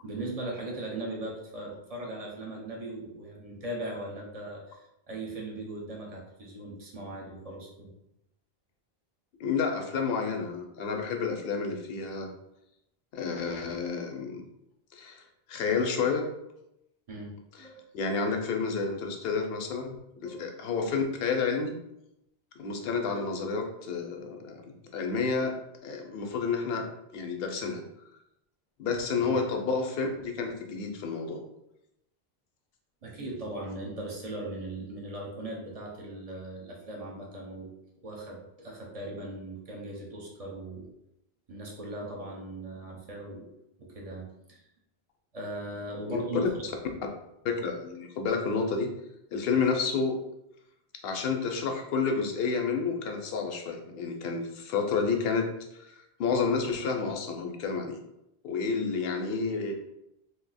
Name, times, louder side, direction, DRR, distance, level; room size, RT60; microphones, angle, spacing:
voice 1, 0.0-7.9 17.1-17.3 17.6-17.9 20.2-20.5 29.2-29.3 33.0-37.7 38.0-40.9 41.5-43.5 43.8-44.7 45.3-46.5, right 1 dB, 40° right, -1 dB, 0.8 m, -39 dB
voice 2, 9.4-12.3 13.1-14.4 14.9-15.2 15.5-16.2 17.6-17.7 17.9-20.0 20.2-21.7 22.6-24.6 24.9-25.6 25.8-26.9 27.1-27.8 28.8-31.4 46.1-46.2 47.4-48.9 49.3-50.2 51.0-55.5 55.7-58.0 58.4-59.7, left 5 dB, 70° left, 3 dB, 0.8 m, -30 dB
2.7 x 2.2 x 4.0 m, 0.84 s
omnidirectional pair, 1.1 m